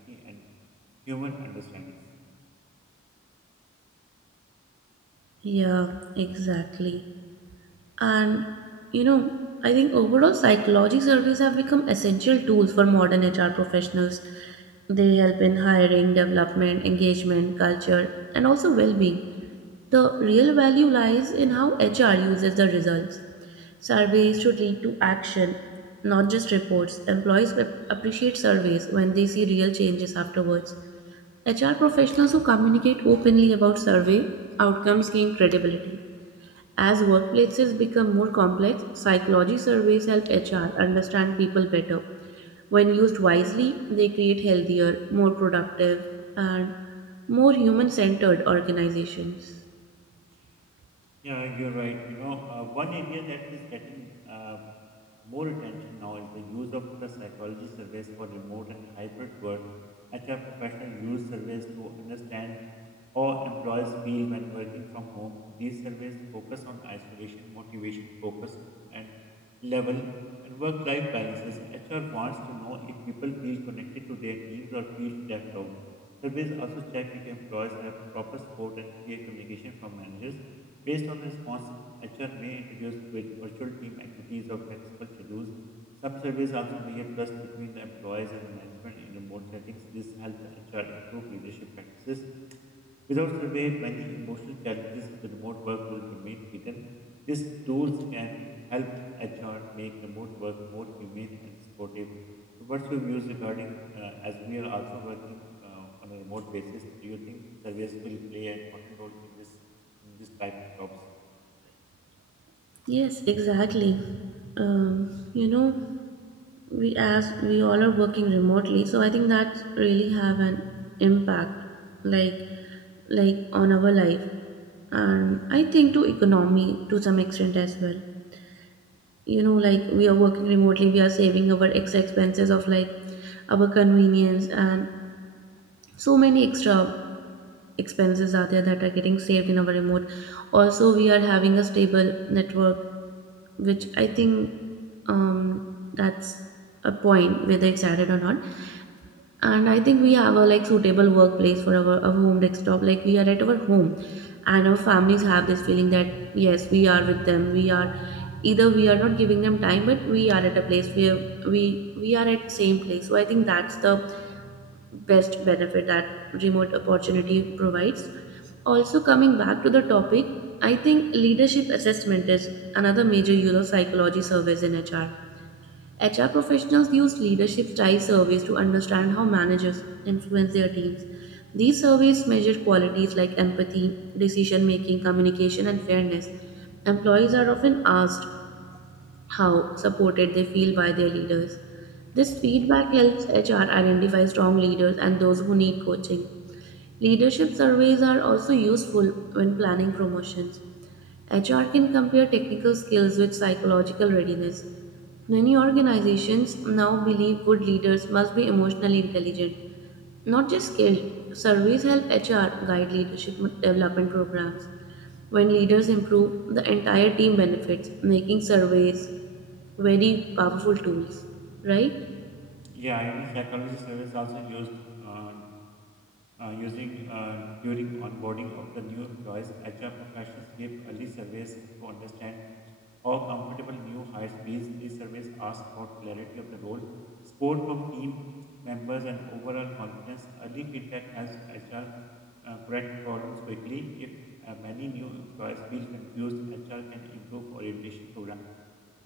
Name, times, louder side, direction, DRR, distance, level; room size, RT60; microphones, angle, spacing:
voice 1, 0.1-0.4 1.1-1.9 51.2-54.6 55.2-59.6 60.1-62.5 63.1-68.5 68.9-69.1 69.6-70.1 70.4-75.7 76.2-80.4 80.9-81.7 82.0-85.5 86.0-92.2 93.1-96.8 97.3-98.4 98.7-102.1 102.6-109.5 110.0-110.9 143.7-143.9 188.7-188.8 222.7-224.7 225.0-225.4 226.4-231.5 231.8-232.4 233.0-236.8 237.4-238.2 238.6-241.9 242.4-244.1 244.4-248.3, right 1 dB, 35° right, 4 dB, 1.1 m, -36 dB
voice 2, 5.4-7.0 8.0-8.5 8.9-9.4 9.6-14.6 14.9-19.2 19.9-23.1 23.6-25.6 26.0-30.7 31.1-31.2 31.5-34.3 34.6-36.0 36.8-42.0 42.4-42.5 42.7-46.0 46.4-46.7 47.3-49.5 112.9-114.1 114.6-115.8 116.7-120.6 121.0-121.5 122.0-122.8 123.1-124.2 124.9-128.0 129.3-134.9 136.0-137.0 137.8-142.8 143.6-144.5 145.1-145.6 145.9-146.4 146.8-148.8 149.4-164.3 164.9-170.3 170.6-175.1 176.0-179.8 180.1-186.3 186.6-188.2 189.3-191.6 192.1-196.3 196.6-196.8 197.0-200.5 201.3-204.6 205.3-209.5 210.3-211.0 211.3-214.6 215.0-219.1 219.8-221.2 221.6-221.9, right 5 dB, 65° right, 9 dB, 0.3 m, -21 dB
14.5 x 6.7 x 9.2 m, 2.1 s
head